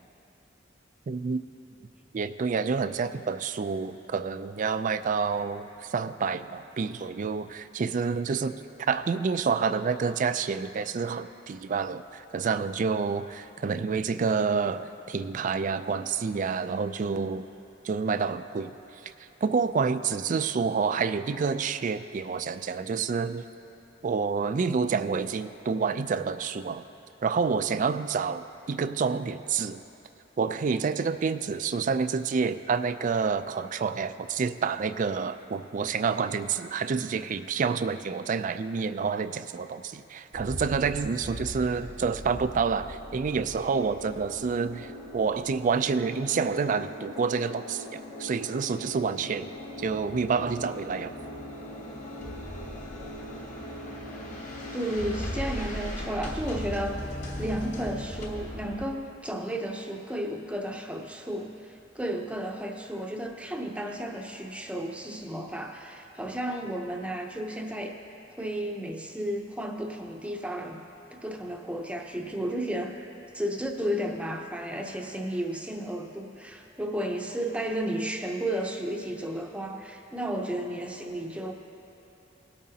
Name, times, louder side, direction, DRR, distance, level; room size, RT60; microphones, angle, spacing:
voice 1, 1.1-1.4 2.1-8.5 8.9-17.4 17.8-18.8 19.4-23.4 24.0-26.8 27.2-29.8 30.4-49.5 49.8-51.1, right 5 dB, 45° right, 11 dB, 0.3 m, -28 dB
sound 1, 40.3-58.9, equal, 40° left, 1.3 m, -39 dB
voice 2, 54.7-57.1 57.4-68.0 68.4-70.8 71.1-73.1 73.3-81.5, right 1 dB, 5° right, 2 dB, 0.7 m, -33 dB
19.5 x 8.7 x 2.8 m, 2.9 s
head